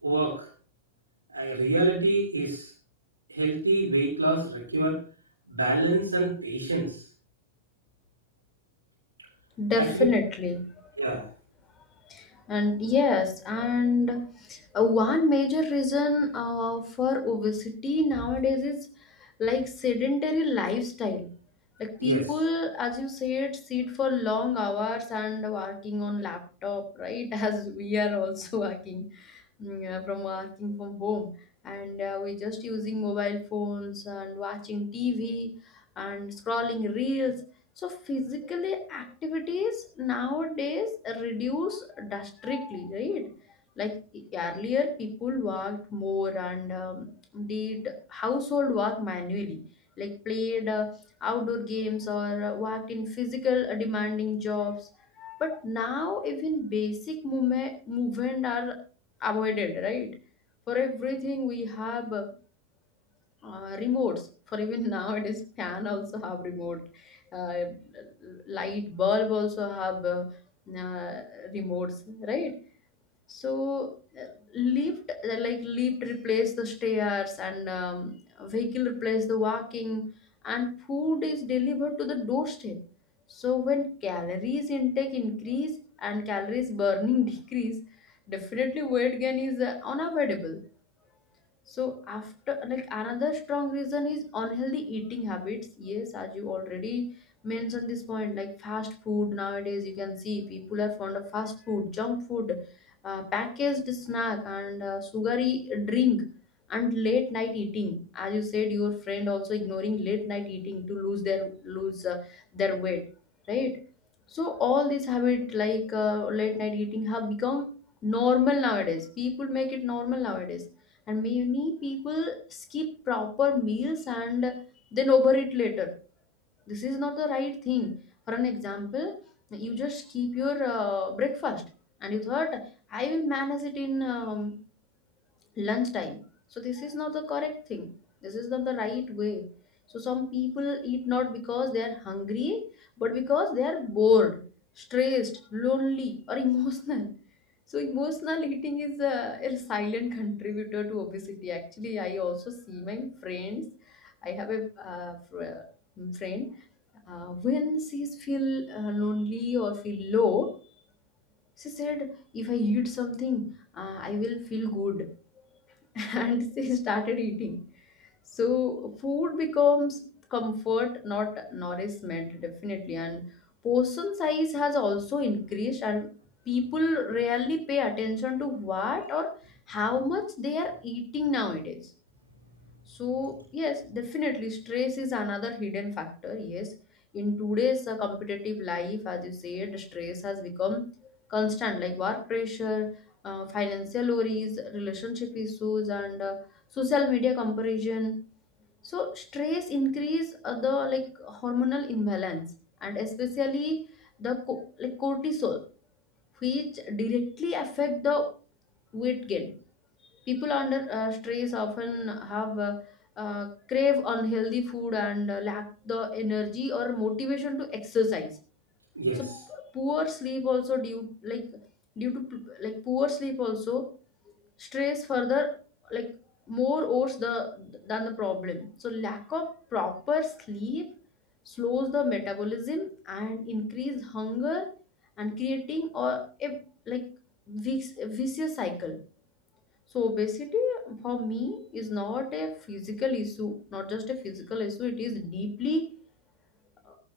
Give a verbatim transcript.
work. A reality is healthy weight loss require balance and patience. Actually, Definitely. yeah, And yes, and uh, one major reason uh, for obesity nowadays is like sedentary lifestyle. Like yes, people, as you said, sit for long hours and working on laptop, right? As we are also working mm, uh, from working from home, and uh, we're just using mobile phones and watching T V and scrolling reels. So physically activities nowadays reduce drastically, right? Like earlier, people worked more and um, did household work manually, like played uh, outdoor games or uh, worked in physical uh, demanding jobs. But now, even basic movement, movement are avoided, right? For everything, we have. Uh, uh, remotes for even nowadays fan also have remote, uh, light bulb also have uh, uh, remotes, right? So uh, lift uh, like lift replace the stairs and um, vehicle replace the walking, and food is delivered to the doorstep. So when calories intake increase and calories burning decrease, definitely weight gain is uh, unavoidable. So after, like, another strong reason is unhealthy eating habits. Yes, as you already mentioned this point, like fast food nowadays, you can see people are fond of fast food, junk food, uh, packaged snack, and uh, sugary drink, and late night eating. As you said, your friend also ignoring late night eating to lose their lose uh, their weight, right? So all these habit like uh, late night eating have become normal nowadays. People make it normal nowadays, and many people skip proper meals and then overeat later. This is not the right thing. For an example, you just skip your uh, breakfast and you thought, I will manage it in um, lunchtime. So this is not the correct thing. This is not the right way. So some people eat not because they are hungry, but because they are bored, stressed, lonely, or emotional. So emotional eating is a, a silent contributor to obesity. Actually, I also see my friends. I have a uh, fr- friend. Uh, when she's feel uh, lonely or feel low, she said, "If I eat something, uh, I will feel good." And she started eating. So food becomes comfort, not nourishment, definitely. And portion size has also increased, and people rarely pay attention to what or how much they are eating nowadays. So yes, definitely stress is another hidden factor. Yes, in today's uh, competitive life, as you said, stress has become constant, like work pressure, uh, financial worries, relationship issues, and uh, social media comparison. So stress increase uh, the like hormonal imbalance, and especially the co- like cortisol, which directly affect the weight gain. People under uh, stress often have uh, uh, crave unhealthy food and uh, lack the energy or motivation to exercise. So p- yes, poor sleep also due like due to p- like poor sleep also stress further like more worse the than the problem. So lack of proper sleep slows the metabolism and increase hunger and creating or a like vic- vicious cycle. So obesity for me is not a physical issue, not just a physical issue. It is deeply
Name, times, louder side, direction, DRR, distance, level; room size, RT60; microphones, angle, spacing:
voice 1, 0.0-0.5 1.3-2.7 3.3-5.0 5.5-7.0 9.8-10.1 11.0-11.2 22.0-22.2 218.9-219.3, right 2 dB, 80° right, 0 dB, 2.9 m, -26 dB
voice 2, 9.6-10.9 12.1-18.8 19.1-21.3 21.8-31.3 31.6-35.5 36.0-37.4 37.8-43.3 43.8-49.6 50.0-50.9 51.2-54.9 55.2-58.8 59.2-60.2 60.7-62.3 63.4-70.3 70.7-72.5 73.3-80.1 80.4-82.8 83.3-87.8 88.3-90.6 91.7-97.1 97.4-102.6 103.0-106.2 106.7-113.0 113.5-113.8 114.3-117.7 118.0-120.6 121.1-124.6 124.9-125.9 126.7-127.9 128.3-129.2 129.5-131.6 132.0-132.6 132.9-134.6 135.6-136.2 136.6-137.9 138.2-139.5 139.9-142.6 143.0-144.4 144.8-147.1 147.7-153.6 154.0-155.6 156.0-156.5 157.1-160.5 161.6-165.1 165.9-167.6 168.4-170.0 170.3-173.2 173.6-176.1 176.5-179.3 179.7-181.9 182.9-186.7 187.1-190.8 191.3-192.9 193.2-196.4 196.8-198.2 198.8-202.4 202.8-203.8 204.2-205.6 206.4-208.3 208.9-209.5 210.3-212.8 213.2-218.3 219.2-221.5 222.0-223.9 224.3-225.5 225.9-226.1 226.5-230.9 231.5-234.7 235.2-236.6 236.9-237.0 237.5-239.0 239.9-245.9 246.9-247.0, left 4 dB, 25° left, 7 dB, 3.5 m, -29 dB
17.5 x 14.0 x 2.7 m, 0.34 s
figure-of-eight pair, 90°, 0 cm